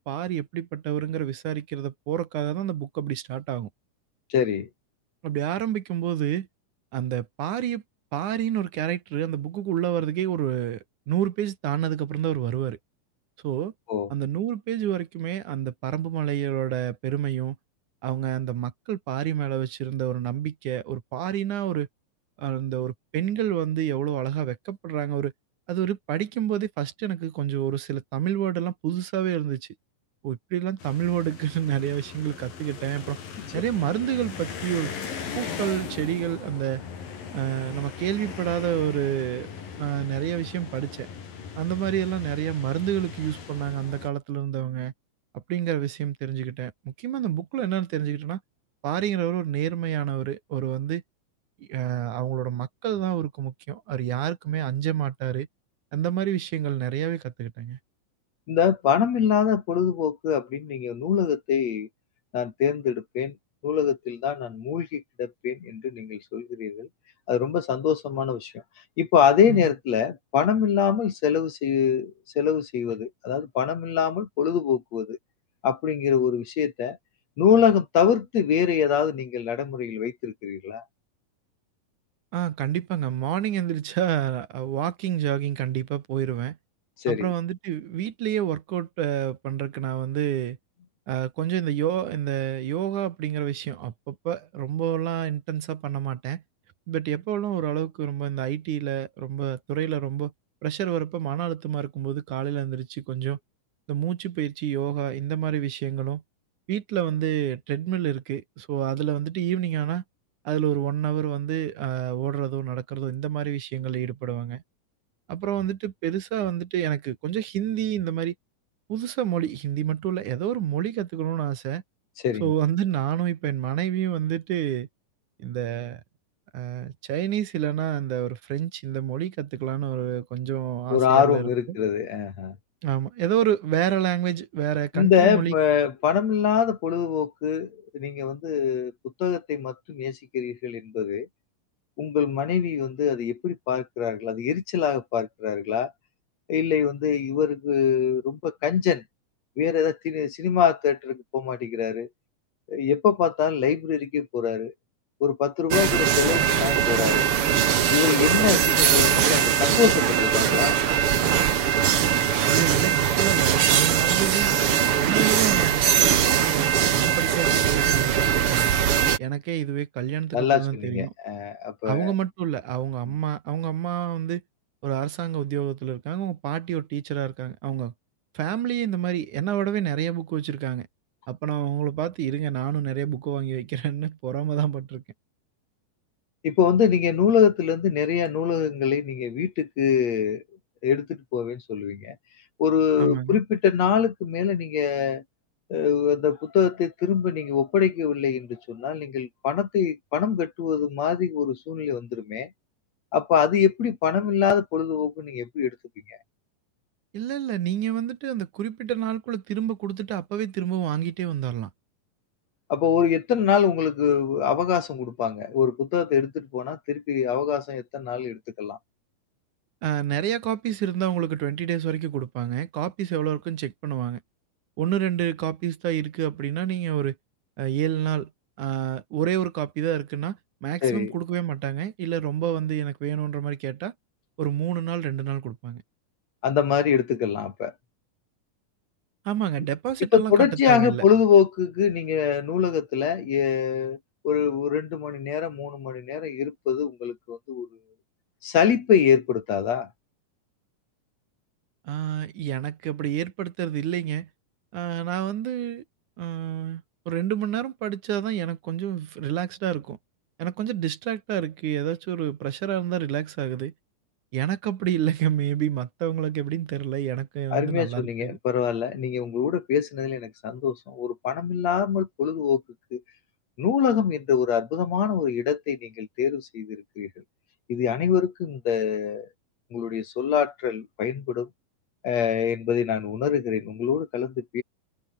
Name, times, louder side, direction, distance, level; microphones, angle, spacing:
voice 1, 0.0-3.7 5.2-6.5 6.9-7.8 8.1-10.8 11.1-12.8 13.4-13.7 14.1-17.6 18.0-21.9 22.4-25.3 25.7-29.7 30.2-33.2 33.5-34.9 35.3-36.8 37.3-39.5 39.8-41.1 41.6-44.9 45.3-48.4 48.8-51.0 51.7-55.5 55.9-57.8 69.5-69.7 82.3-86.6 87.1-90.6 91.1-96.4 96.9-100.3 100.6-103.4 103.9-106.2 106.7-110.0 110.5-114.6 115.3-118.3 118.9-121.8 122.4-124.9 125.4-126.0 126.5-131.8 132.8-135.6 162.5-164.5 165.0-168.7 169.2-171.1 171.8-174.4 174.8-177.9 178.3-180.9 181.3-185.0 193.0-193.4 207.1-211.7 219.8-224.2 224.8-227.2 227.6-228.3 228.6-233.9 234.4-235.8 239.3-241.0 251.9-254.3 254.7-255.8 256.2-260.0 260.4-263.7 264.3-268.4, right 11 dB, 65° right, 2.7 m, -28 dB
voice 2, 4.3-4.7 13.9-14.1 58.5-61.9 62.3-63.3 63.6-66.9 67.3-68.5 69.0-75.2 75.6-77.0 77.4-80.8 87.0-87.3 122.2-122.5 130.9-132.6 134.9-138.9 139.2-141.3 142.0-145.9 146.5-149.0 149.6-152.1 152.7-154.7 155.2-157.3 157.9-160.8 170.3-172.1 173.0-173.2 186.4-190.4 190.8-192.1 192.6-195.2 195.7-202.5 203.1-205.7 206.1-206.2 212.7-218.8 230.8-231.1 236.4-237.7 240.1-244.0 244.2-247.7 248.4-249.9 267.5-272.6 272.9-273.0 273.6-277.1 277.7-279.3 279.7-281.5 282.0-284.6, left 8 dB, 55° left, 3.4 m, -24 dB
sound 1, 30.8-44.1, left 6 dB, 85° left, 5.6 m, -38 dB
sound 2, 155.7-169.2, right 9 dB, 50° right, 2.0 m, -21 dB
omnidirectional pair, 3.9 m